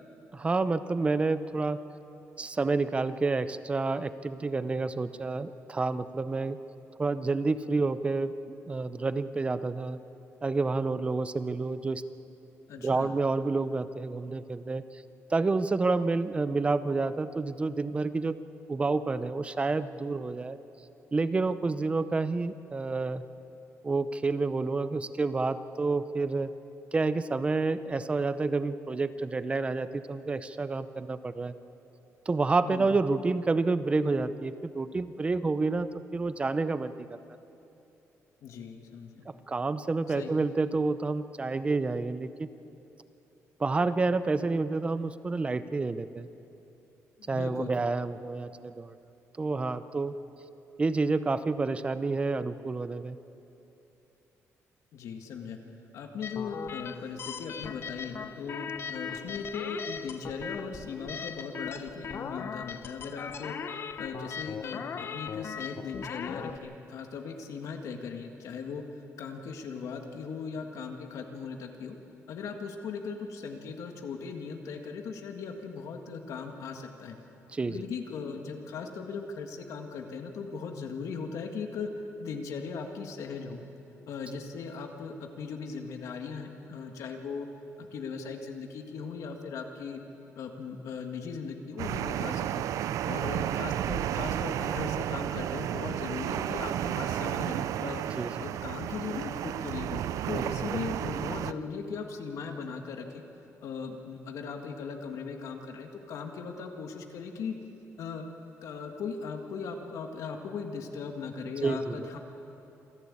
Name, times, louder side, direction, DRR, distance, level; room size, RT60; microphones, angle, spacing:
voice 1, 0.3-1.8 2.4-6.6 7.0-8.3 8.7-10.0 10.4-12.0 12.8-14.8 15.3-18.4 18.7-20.6 21.1-23.2 23.8-26.5 26.9-31.5 32.3-37.2 39.5-42.5 43.6-46.3 47.3-49.0 49.4-50.1 50.8-53.2 77.5-77.8 98.2-98.3 100.7-100.8 111.6-112.1, right 3 dB, 20° right, 13 dB, 0.6 m, -29 dB
voice 2, 12.7-13.1 32.6-32.9 38.4-39.3 40.1-40.3 47.2-47.7 54.9-55.6 55.9-63.6 64.0-64.9 65.1-68.8 69.2-72.0 72.3-77.2 77.7-81.9 82.2-83.6 84.1-87.5 87.8-90.0 90.4-92.6 93.0-98.0 98.4-103.2 103.6-107.6 108.0-108.3 108.6-112.2, left 5 dB, 75° left, 4 dB, 1.8 m, -38 dB
sound 1, 56.2-66.6, left 6 dB, 45° left, 0.8 m, -39 dB
sound 2, 91.8-101.5, right 11 dB, 80° right, 0.4 m, -32 dB
27.5 x 11.5 x 8.6 m, 3.0 s
cardioid pair, 135°, 5 cm